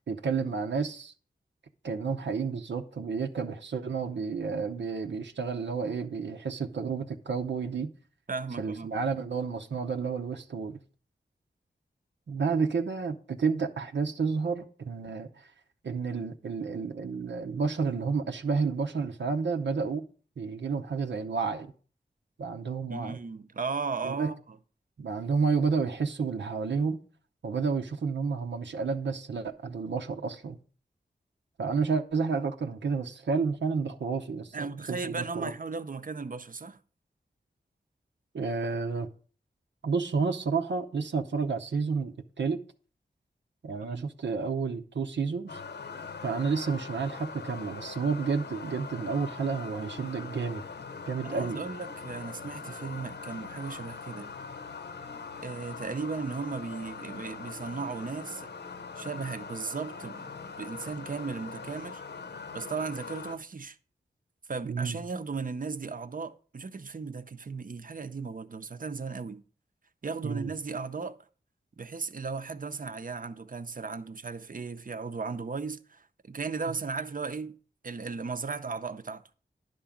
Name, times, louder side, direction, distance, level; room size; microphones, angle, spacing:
voice 1, 0.1-1.1 1.8-7.9 8.6-10.8 12.3-15.5 15.8-20.1 20.4-21.7 22.4-23.2 24.0-24.3 25.0-27.0 27.4-30.6 31.6-35.5 38.3-39.1 39.8-42.6 43.6-45.6 46.2-50.6 51.1-51.6 64.6-65.0 70.2-70.5, right 5 dB, 85° right, 0.8 m, -30 dB
voice 2, 8.3-8.9 22.9-24.6 34.5-36.8 43.8-44.1 51.2-54.3 55.4-58.5 59.0-62.0 62.5-63.8 64.5-69.4 70.0-71.2 71.8-77.6 77.8-79.2, right 4 dB, 50° right, 0.7 m, -36 dB
sound 1, 45.5-63.4, left 5 dB, 65° left, 0.8 m, -42 dB
11.0 x 3.8 x 7.1 m
wide cardioid pair, 65°, 18 cm